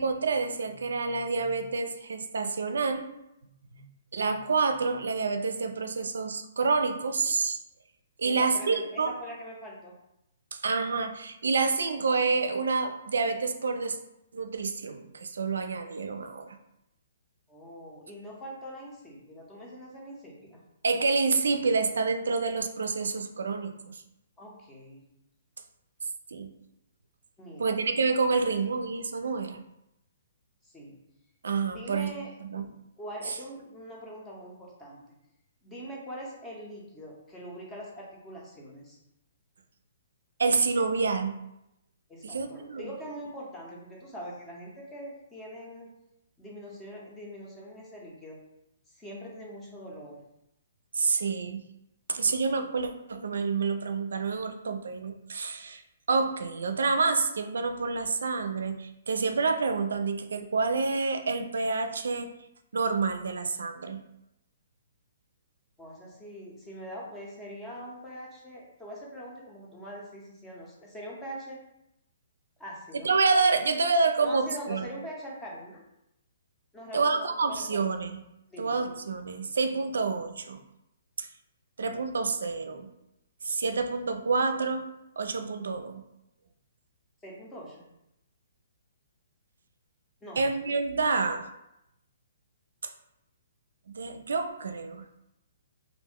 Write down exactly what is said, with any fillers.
encontré decía que era la diabetes gestacional. La cuatro, la diabetes de procesos crónicos. Y la Esa, me- esa fue cinco, la que me faltó. ajá, y la cinco es una diabetes por desnutrición, que eso lo añadieron ahora. Oh, y no faltó la insípida. Tú mencionaste la insípida. Es que el insípida está dentro de los procesos crónicos. Ok, Sí. Porque mira, tiene que ver con el ritmo y eso no era. sí. Ah, por eso. Dime cuál, esta es un- una pregunta muy importante. Dime cuál es el líquido que lubrica las articulaciones. El sinovial. ¿Líquido Exacto. Digo que es muy sinovial? importante porque tú sabes que la gente que tienen disminución, disminución en ese líquido siempre tiene mucho dolor. Sí. Eso yo me acuerdo que me, me lo preguntaron en ortopedia. Ok, otra más, yéndonos por la sangre, que siempre la preguntan, de que, que cuál es el pH normal de la sangre. O sea, si, si me da, pues sería un pH, te voy a hacer preguntas y como que tú me vas a decir si sí o no. Sería un pH Yo te ácido. voy a dar, yo te voy a dar No como ácido, no, sería un opciones. pH alcalino. No, Te voy a realmente dar no sé como cuál es cuál. opciones. Te voy a Dime, dar dime. opciones. seis punto ocho, tres punto cero, siete punto cuatro, ocho punto dos. Seis punto ocho. No. En verdad, de- yo creo.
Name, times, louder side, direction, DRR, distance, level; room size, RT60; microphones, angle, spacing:
voice 1, 0.0-3.0 3.7-3.9 4.1-7.6 8.2-9.1 10.5-14.0 14.3-16.6 20.8-24.0 26.3-26.5 27.6-29.6 31.4-32.1 32.5-32.6 33.3-33.4 40.4-41.4 42.2-42.9 50.9-51.6 52.1-55.8 56.1-62.3 62.7-64.0 73.0-74.9 76.9-78.2 78.6-80.6 81.2-81.3 81.8-82.9 83.4-84.9 85.2-86.0 90.4-91.4 93.9-95.0, right 4 dB, 90° right, 7 dB, 0.4 m, -28 dB
voice 2, 8.2-9.9 17.5-20.6 24.4-25.0 27.4-27.7 30.6-31.0 31.7-32.3 33.0-35.1 35.6-39.0 42.1-45.9 46.4-48.4 49.0-50.2 52.2-52.4 65.8-71.6 72.6-73.1 74.2-75.8 76.7-77.9 78.5-78.8 87.2-87.9 90.2-90.4, equal, 10° left, -3 dB, 0.5 m, -43 dB
2.5 x 2.0 x 3.5 m, 0.85 s
hypercardioid pair, 170°, 0 cm